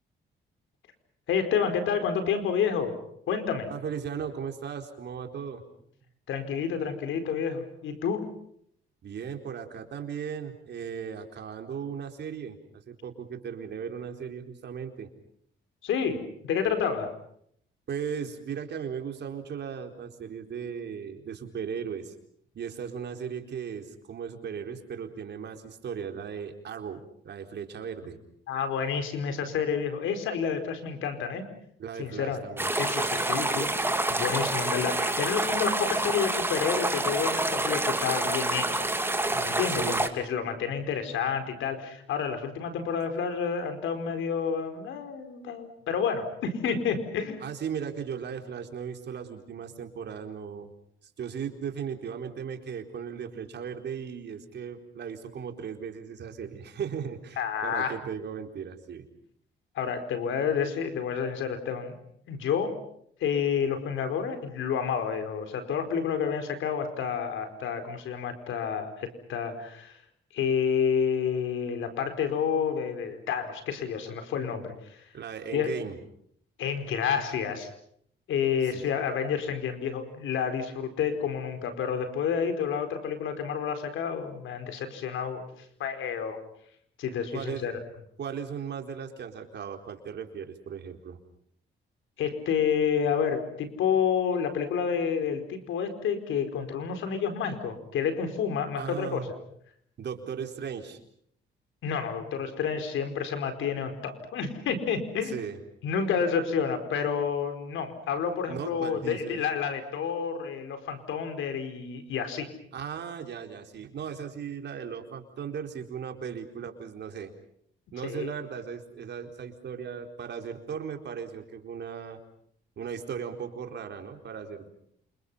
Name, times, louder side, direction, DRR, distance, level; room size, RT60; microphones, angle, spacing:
voice 1, 1.3-2.9 3.3-3.7 6.3-8.3 15.8-17.1 28.5-31.4 32.0-32.4 32.7-33.7 34.1-38.9 39.4-47.4 57.4-58.0 59.7-62.0 62.3-62.8 63.2-70.0 70.3-75.1 75.5-75.7 76.6-77.7 78.3-86.4 87.0-87.7 92.2-99.3 101.8-105.3 105.8-112.5 118.0-118.4, left 7 dB, 80° left, 8 dB, 4.7 m, -29 dB
voice 2, 3.7-5.6 9.0-15.1 17.9-22.1 22.5-28.2 31.8-32.7 39.3-40.0 47.4-50.7 51.0-59.1 75.1-76.0 78.7-78.8 87.3-87.7 88.2-91.2 98.8-99.3 100.0-101.0 105.2-105.6 108.5-109.4 112.7-117.3 117.9-122.2 122.8-124.7, right 7 dB, 60° right, 4 dB, 4.3 m, -37 dB
sound 1, 32.6-40.1, right 2 dB, 10° right, 2.6 m, -27 dB
28.5 x 28.0 x 5.7 m, 0.67 s
cardioid pair, 90°, 20 cm